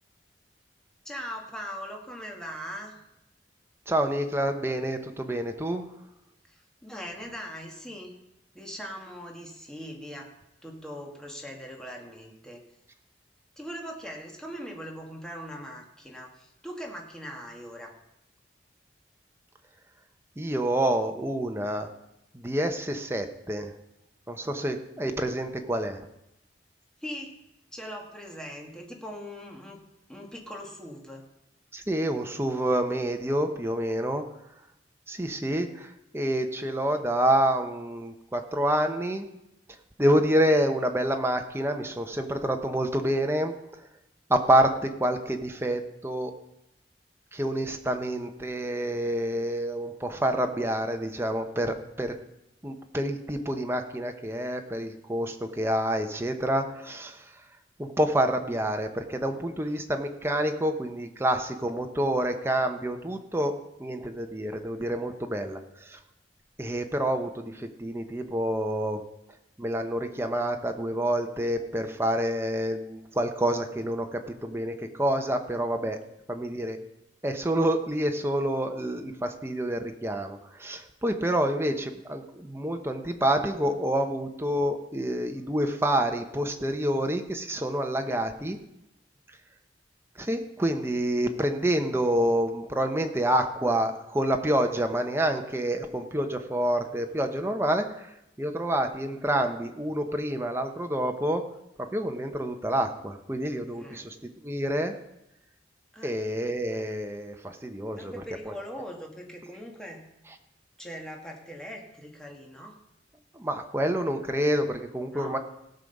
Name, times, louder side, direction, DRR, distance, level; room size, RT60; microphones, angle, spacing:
voice 1, 1.0-3.0 6.5-8.1 8.5-10.3 10.6-12.6 13.6-17.9 27.0-27.4 27.7-29.8 30.1-31.3 59.7-59.9 93.2-93.3 103.7-104.1 105.9-106.1 108.0-110.0 110.8-112.7 115.1-115.3, equal, 5° left, 0 dB, 1.6 m, -40 dB
voice 2, 3.9-5.8 20.4-21.9 22.3-23.7 24.3-26.1 31.7-34.2 35.1-39.3 40.0-43.5 44.3-46.3 47.3-52.1 52.6-57.2 57.8-63.5 63.8-66.0 66.6-69.0 69.6-76.0 76.3-76.8 77.2-88.6 90.2-98.0 98.4-101.4 101.8-104.1 104.4-104.9 106.0-108.1 108.5-108.6 113.3-115.4, right 1 dB, 15° right, 5 dB, 1.0 m, -28 dB
17.0 x 6.4 x 5.4 m, 0.86 s
head